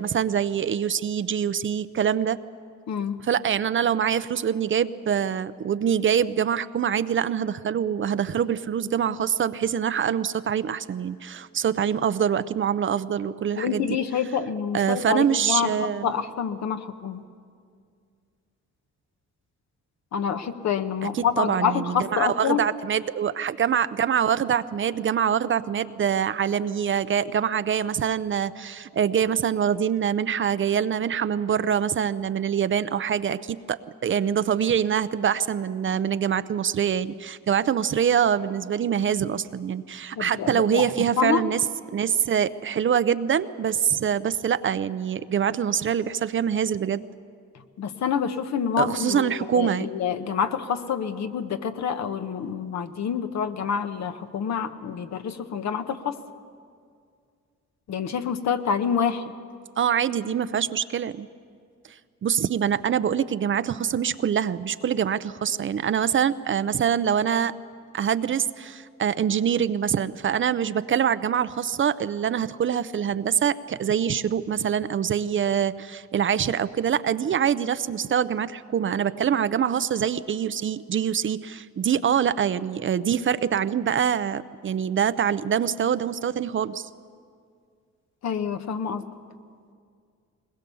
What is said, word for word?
مثلا زي اي يو سي جي يو سي الكلام ده. مم. فلا يعني انا لو معايا فلوس وابني جايب وابني جايب جامعه حكومه عادي، لا انا هدخله هدخله بالفلوس جامعه خاصه بحيث ان انا احقق له مستوى تعليم احسن، يعني مستوى تعليم افضل واكيد معامله افضل وكل الحاجات انت دي. ليه شايفه ان مستوى آه، فانا التعليم في مش الجامعه الخاصه احسن من الجامعه الحكوميه؟ انا بحس ان اكيد معظم طبعا، الجامعات يعني الخاصه جامعه واخده اصلا اعتماد جامعه جامعه واخده اعتماد جامعه واخده اعتماد عالمي، جا- جامعه جايه مثلا جايه مثلا واخدين منحه، جايه لنا منحه من بره مثلا من اليابان او حاجه، اكيد ط- يعني ده طبيعي انها هتبقى احسن من من الجامعات المصريه. يعني الجامعات المصريه بالنسبه لي مهازل اصلا، يعني بس حتى لو بس هي فيها بس فعلا انا ناس ناس حلوه جدا، بس بس لا يعني الجامعات المصريه اللي بيحصل فيها مهازل بجد، بس انا بشوف ان معظم خصوصا الحكومه يعني. ال- الجامعات الخاصه بيجيبوا الدكاتره او المعيدين بتوع الجامعه الحكومه بيدرسوا في الجامعات الخاصه، يعني شايفه مستوى التعليم واحد. اه عادي، دي ما فيهاش مشكله يعني. بصي، ما انا انا بقول لك الجامعات الخاصه مش كلها، مش كل الجامعات الخاصه. يعني انا مثلا آه، مثلا لو انا هدرس انجينيرنج مثلا، فانا مش بتكلم على الجامعه الخاصه اللي انا هدخلها في الهندسه ك- زي الشروق مثلا او زي آه، العاشر او كده، لا دي عادي نفس مستوى الجامعات الحكومه. انا بتكلم على جامعه خاصه زي اي يو سي جي يو سي، دي اه لا يعني آه، دي فرق تعليم بقى، يعني ده تعليم، ده مستوى، ده مستوى تاني خالص. ايوه فاهمه قصدك.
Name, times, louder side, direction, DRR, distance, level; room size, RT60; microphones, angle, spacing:
voice 1, 0.0-2.4 3.2-13.9 14.7-16.1 21.1-41.6 41.9-47.0 48.8-49.9 59.8-61.3 62.2-67.5 67.9-86.9, right 8 dB, 40° right, 14 dB, 0.6 m, -24 dB
voice 2, 2.9-3.2 13.5-17.2 20.1-22.6 40.2-40.9 41.2-41.4 47.8-56.2 57.9-59.2 88.2-89.1, left 7 dB, 65° left, 9 dB, 1.1 m, -27 dB
21.0 x 20.5 x 7.0 m, 2.2 s
cardioid pair, 90°, 30 cm